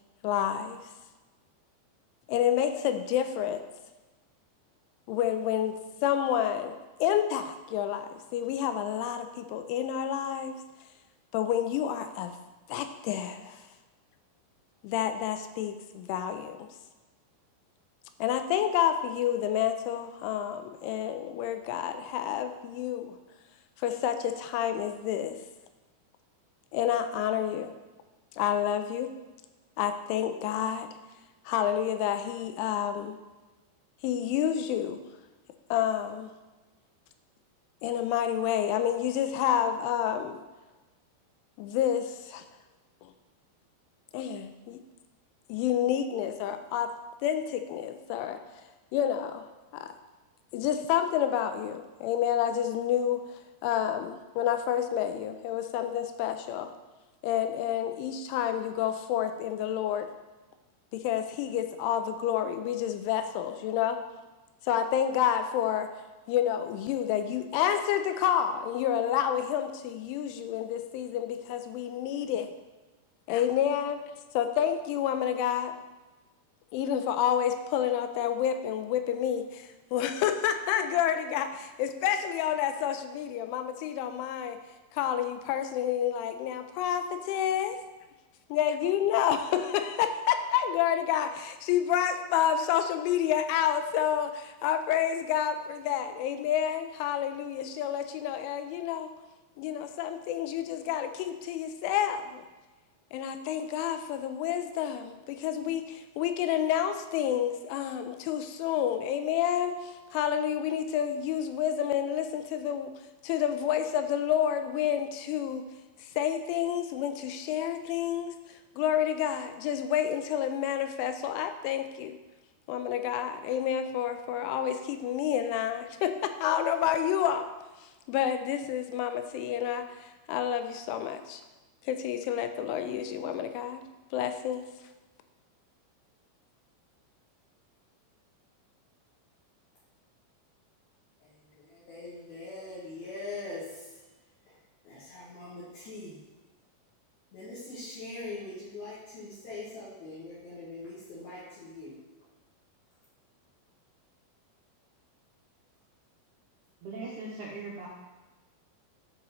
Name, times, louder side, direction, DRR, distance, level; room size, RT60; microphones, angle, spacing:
voice 1, 0.2-0.8 2.3-3.6 5.1-6.8 7.0-8.1 8.3-10.6 11.3-12.4 12.7-13.6 14.8-16.7 18.2-23.2 23.8-25.4 26.7-27.7 28.4-29.1 29.8-30.9 31.5-33.2 34.0-35.0 35.7-36.3 37.8-40.4 41.6-42.4 43.0-43.1 44.1-44.8 45.5-46.9 47.2-48.6 48.9-49.5 49.7-49.9 50.5-53.2 53.6-56.7 57.2-60.1 60.9-64.0 64.7-65.9 66.3-72.5 73.3-74.0 74.3-75.7 76.7-84.6 84.9-87.8 88.5-99.1 99.6-102.4 103.1-112.9 113.2-115.6 116.0-118.4 118.8-122.2 122.7-127.5 128.1-131.4 131.9-133.8 134.1-134.7, left 10 dB, 85° left, 8 dB, 3.0 m, -29 dB
voice 2, 141.2-144.0 144.4-144.6 144.8-146.2 147.3-151.9, left 2 dB, 60° left, -9 dB, 3.2 m, -42 dB
voice 3, 156.8-157.9, right 3 dB, 80° right, -6 dB, 1.8 m, -39 dB
11.5 x 4.2 x 4.1 m, 1.2 s
omnidirectional pair, 5.5 m